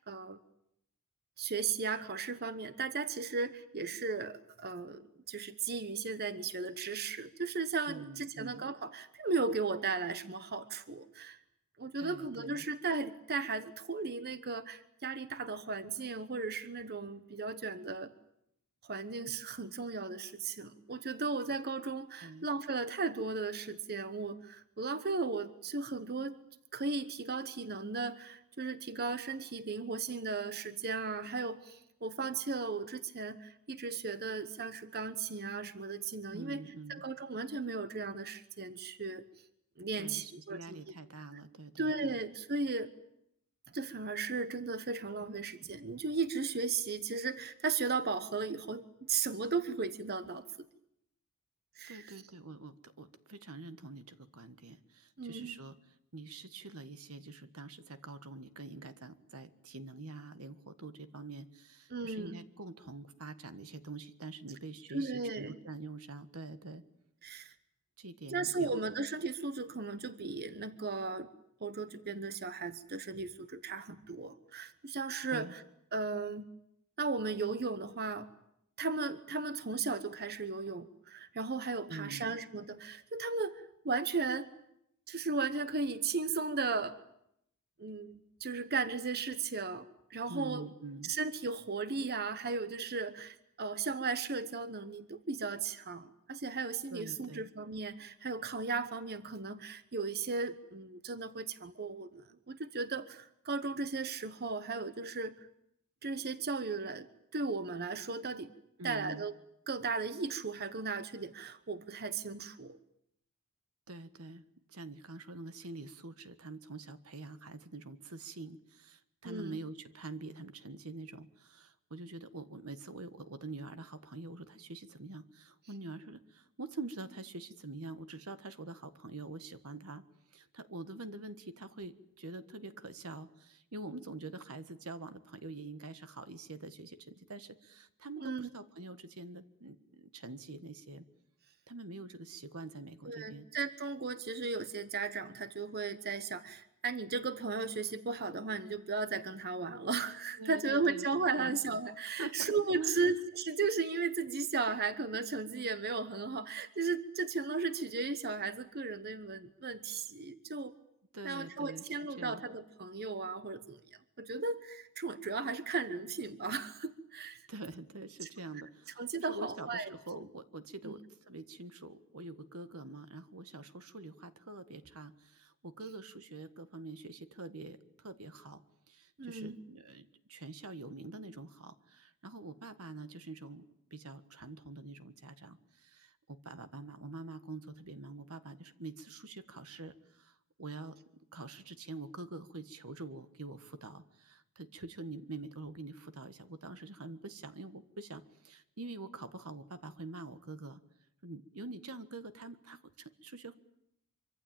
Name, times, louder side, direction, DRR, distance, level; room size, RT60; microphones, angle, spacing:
voice 1, 0.1-0.4 1.4-11.4 11.8-18.1 18.8-26.4 26.7-36.6 36.9-39.3 39.8-40.8 41.3-41.4 41.8-42.9 43.7-50.7 51.8-52.1 55.2-55.5 61.9-62.3 64.9-65.6 67.2-67.5 68.3-71.3 71.6-75.6 75.9-76.5 77.0-78.3 78.8-84.5 85.1-87.0 87.8-90.7 91.0-105.5 106.0-107.1 107.3-108.5 108.8-109.4 109.7-112.8 119.2-119.6 138.2-138.5 143.0-160.8 161.2-163.8 164.2-167.5 168.2-168.3 169.0-169.9 170.8-170.9 179.2-179.6, right 4 dB, 45° right, 13 dB, 1.1 m, -36 dB
voice 2, 7.9-8.6 12.0-12.6 22.2-22.5 36.3-37.0 40.0-42.2 51.9-55.8 56.1-66.8 68.0-68.8 75.3-75.5 81.9-82.4 90.3-91.1 96.9-97.5 108.8-109.3 113.9-114.4 114.7-130.0 130.3-141.0 141.7-143.5 150.4-151.1 151.3-151.6 152.2-153.2 161.1-162.4 167.5-178.6 178.9-191.0 191.3-200.8 201.2-203.5, right 3 dB, 80° right, 12 dB, 1.5 m, -46 dB
25.0 x 24.5 x 8.9 m, 0.76 s
head